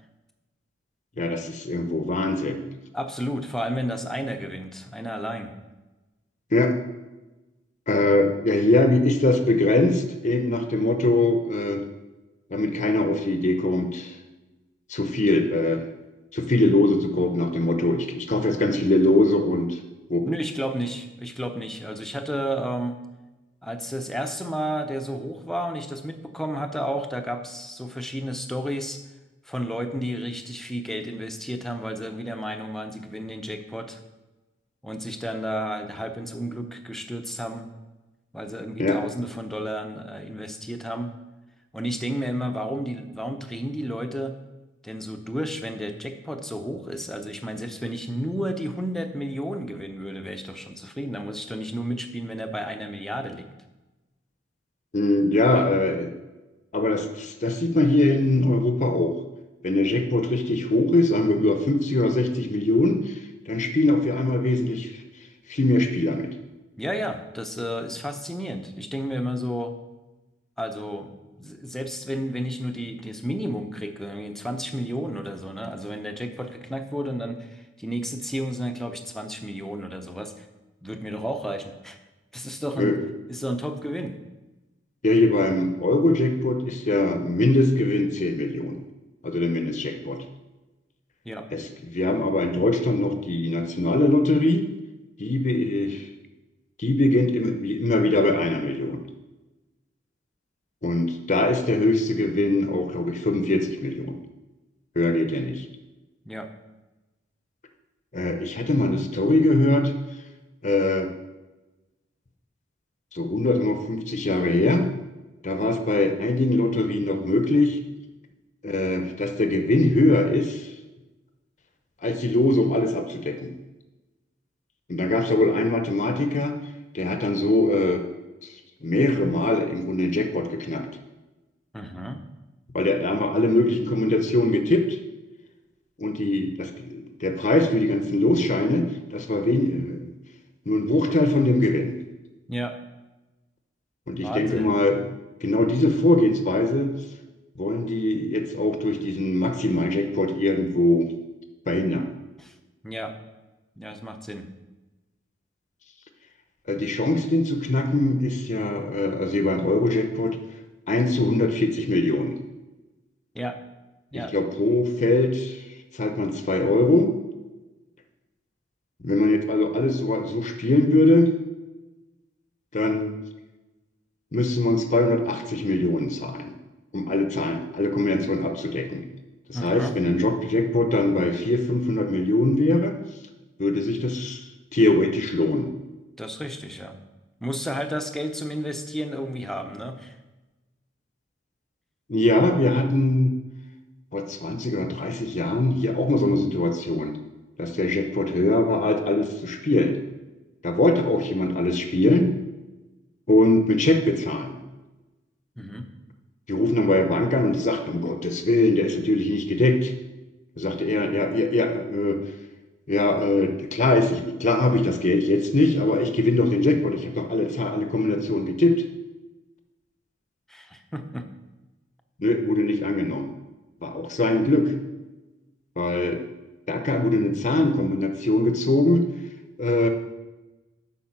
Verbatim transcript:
Ja, das ist irgendwo Wahnsinn. Absolut, vor allem wenn das einer gewinnt, einer allein. Ja. Äh, ja, hier, wie ist das begrenzt? Eben nach dem Motto, äh, damit keiner auf die Idee kommt, zu viel, äh, zu viele Lose zu kaufen, nach dem Motto, ich, ich kaufe jetzt ganz viele Lose und wo. Nö, ich glaube nicht. Ich glaube nicht. Also ich hatte, ähm, als das erste Mal der so hoch war und ich das mitbekommen hatte auch, da gab es so verschiedene Stories von Leuten, die richtig viel Geld investiert haben, weil sie irgendwie der Meinung waren, sie gewinnen den Jackpot und sich dann da halt halb ins Unglück gestürzt haben, weil sie irgendwie Ja, Tausende von Dollar äh, investiert haben. Und ich denke mir immer, warum, die, warum drehen die Leute denn so durch, wenn der Jackpot so hoch ist? Also ich meine, selbst wenn ich nur die hundert Millionen gewinnen würde, wäre ich doch schon zufrieden. Da muss ich doch nicht nur mitspielen, wenn er bei einer Milliarde liegt. hm, ja, äh, aber das, das sieht man hier in Europa auch. Wenn der Jackpot richtig hoch ist, sagen wir über fünfzig oder sechzig Millionen, dann spielen auf einmal wesentlich viel mehr Spieler mit. Ja, ja, das äh, ist faszinierend. Ich denke mir immer so, also s- selbst wenn, wenn ich nur die, das Minimum kriege, irgendwie zwanzig Millionen oder so, ne? Also wenn der Jackpot geknackt wurde und dann die nächste Ziehung sind dann, glaube ich, zwanzig Millionen oder sowas, würde mir doch auch reichen. Das ist doch ein, Äh, ist doch ein Top-Gewinn. Ja, hier beim Euro-Jackpot ist der Mindestgewinn zehn Millionen, also der Mindestjackpot. Ja. Es, wir haben aber in Deutschland noch die nationale Lotterie, die, be, die beginnt im, immer wieder bei einer Million. Und da ist der höchste Gewinn auch, glaube ich, fünfundvierzig Millionen. Höher geht er nicht. Ja. Äh, ich hatte mal eine Story gehört, äh, so hundertfünfzig Jahre her. Da war es bei einigen Lotterien noch möglich, äh, dass der Gewinn höher ist als die Lose, um alles abzudecken. Und da gab es ja wohl einen Mathematiker, der hat dann so äh, mehrere Male im Grunde den Jackpot geknackt. Mhm. Weil der, da haben wir alle möglichen Kombinationen getippt und die, das, der Preis für die ganzen Losscheine, das war wen, nur ein Bruchteil von dem Gewinn. Ja. Und ich denke Wahnsinn. mal, genau diese Vorgehensweise wollen die jetzt auch durch diesen maximalen Jackpot irgendwo verhindern. Ja. Ja, das macht Sinn. Äh, Die Chance, den zu knacken, ist ja, äh, also hier beim Euro-Jackpot, eins zu hundertvierzig Millionen. Ja. Ich Ja. glaube, pro Feld zahlt man zwei Euro. Wenn man jetzt also alles so, so spielen würde, dann müsste man zweihundertachtzig Millionen zahlen, um alle Zahlen, alle Kombinationen abzudecken. Das heißt, wenn Mhm. ein Jack- Jackpot dann bei vierhundert, fünfhundert Millionen wäre, würde sich das theoretisch lohnen. Das ist richtig, ja. Musst du halt das Geld zum Investieren irgendwie haben, ne? Ja, wir hatten vor zwanzig oder dreißig Jahren hier auch mal so eine Situation, dass der Jackpot höher war, als alles zu spielen. Da wollte auch jemand alles spielen und mit Scheck bezahlen. Mhm. Die rufen dann bei der Bank an und die sagten, um Gottes Willen, der ist natürlich nicht gedeckt. Da sagte er, ja, ja, ja, äh, ja äh, klar, ist, ich, klar habe ich das Geld jetzt nicht, aber ich gewinne doch den Jackpot. Ich habe doch alle Zahlen, alle Kombinationen getippt. Ne, wurde nicht angenommen. War auch sein Glück, weil da wurde eine Zahlenkombination gezogen, äh,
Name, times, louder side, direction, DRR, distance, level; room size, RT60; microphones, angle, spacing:
voice 1, 1.2-2.6 6.5-6.7 7.9-11.8 12.5-14.1 14.9-15.8 16.3-19.8 20.1-20.2 38.8-39.0 54.9-56.1 56.7-59.1 59.6-63.2 63.5-64.9 65.5-66.3 82.8-83.0 85.0-88.8 89.2-90.2 91.5-94.6 95.2-96.0 96.8-99.0 100.8-104.2 105.0-105.6 108.1-109.9 110.6-111.1 113.1-114.9 115.4-117.8 118.6-120.7 122.0-123.5 124.9-126.6 126.9-128.0 128.8-130.9 132.7-135.0 136.0-138.9 139.1-140.1 140.7-141.9 144.1-145.0 145.4-146.9 147.6-151.1 151.7-152.1 156.7-160.4 160.9-162.4 164.1-165.6 165.9-167.1 169.0-171.3 172.7-173.1 174.3-176.5 176.9-179.0 179.5-183.0 183.6-184.4 184.7-185.7 192.1-193.3 194.1-197.2 197.6-200.0 200.6-202.3 203.3-204.6 206.5-209.9 210.6-212.2 212.9-218.8 222.2-223.3 223.8-224.7 225.8-226.2 226.7-229.0 229.6-229.9, left 2 dB, 40° left, 7 dB, 0.7 m, -22 dB
voice 2, 2.9-5.5 20.2-23.0 23.6-29.0 29.5-34.0 34.8-37.7 38.3-41.1 41.7-44.3 44.8-53.5 66.8-69.7 70.6-71.1 71.4-80.5 80.8-82.0 82.3-82.9 83.3-84.2 91.2-91.5 106.3-106.5 131.7-132.2 142.5-142.8 144.2-144.7 152.4-152.5 152.8-153.1 153.8-154.5 163.3-163.6 164.1-164.3 179.5-180.0 186.2-187.0 187.4-190.2 205.6-205.9 220.5-221.3, equal, ahead, 5 dB, 0.7 m, -32 dB
8.4 x 5.7 x 5.9 m, 1.1 s
head